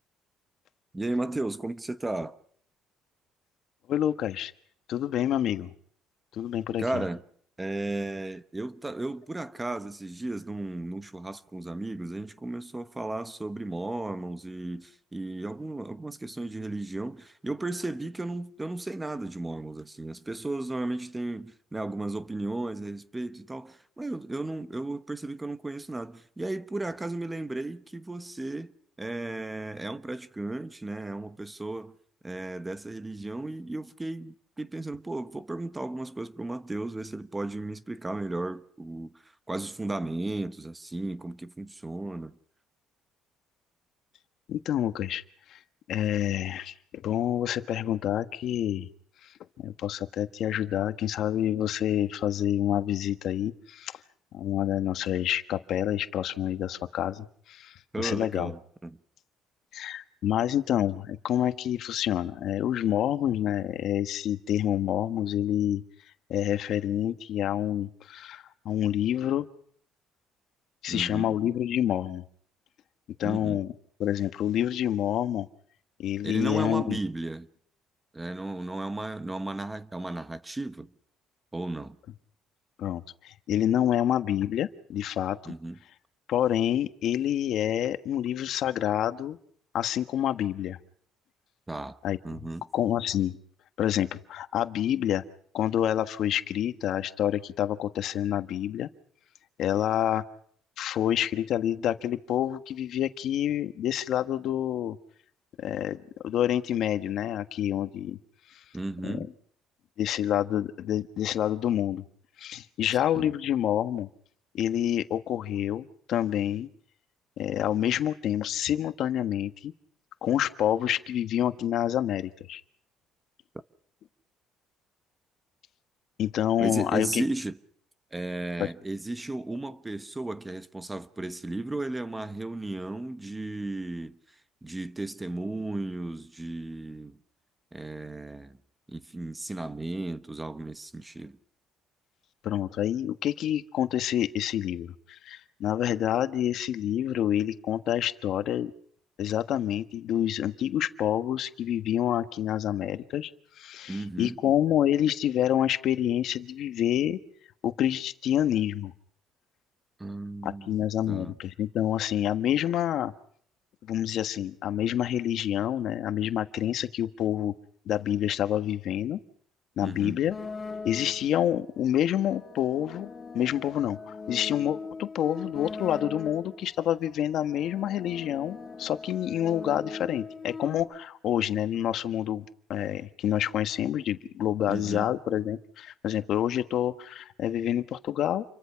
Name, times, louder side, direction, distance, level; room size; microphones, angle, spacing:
voice 1, 0.9-2.4 6.8-7.2 7.6-28.7 29.0-32.0 32.2-42.3 57.9-59.0 70.9-71.3 73.2-73.6 76.2-77.5 78.1-80.9 81.5-82.0 85.4-85.8 91.7-92.0 92.2-92.6 108.7-109.3 112.9-113.3 126.6-127.6 128.1-134.2 134.6-137.2 137.7-138.6 138.9-141.4 153.9-154.4 160.0-161.4 169.8-170.2 184.7-185.1, right 2 dB, 15° right, 1.1 m, -35 dB
voice 2, 3.9-4.5 4.9-5.7 6.3-7.0 44.5-45.2 45.5-45.6 45.9-48.9 49.6-54.0 54.3-58.5 59.7-65.8 66.3-69.5 70.8-72.2 73.2-73.7 74.0-75.5 76.0-77.0 82.8-85.5 86.3-89.4 89.7-90.8 92.0-92.2 92.7-93.4 93.8-95.2 95.5-98.9 99.6-100.2 100.8-105.0 105.6-106.0 106.2-108.2 108.5-108.6 109.1-109.3 110.0-112.0 112.4-114.1 114.5-116.7 117.4-119.7 120.2-122.6 126.2-127.2 128.6-128.7 142.4-148.7 149.2-153.3 153.6-157.2 157.6-158.9 160.4-163.1 163.8-167.5 167.9-169.2 169.8-170.3 170.8-173.1 173.3-182.4 182.7-188.4, left 11 dB, 65° left, 1.4 m, -28 dB
sound 1, 170.3-171.4 172.2-176.6 177.4-180.8, left 4 dB, 20° left, 7.1 m, -40 dB
28.5 x 23.5 x 5.9 m
cardioid pair, 115°, 0 cm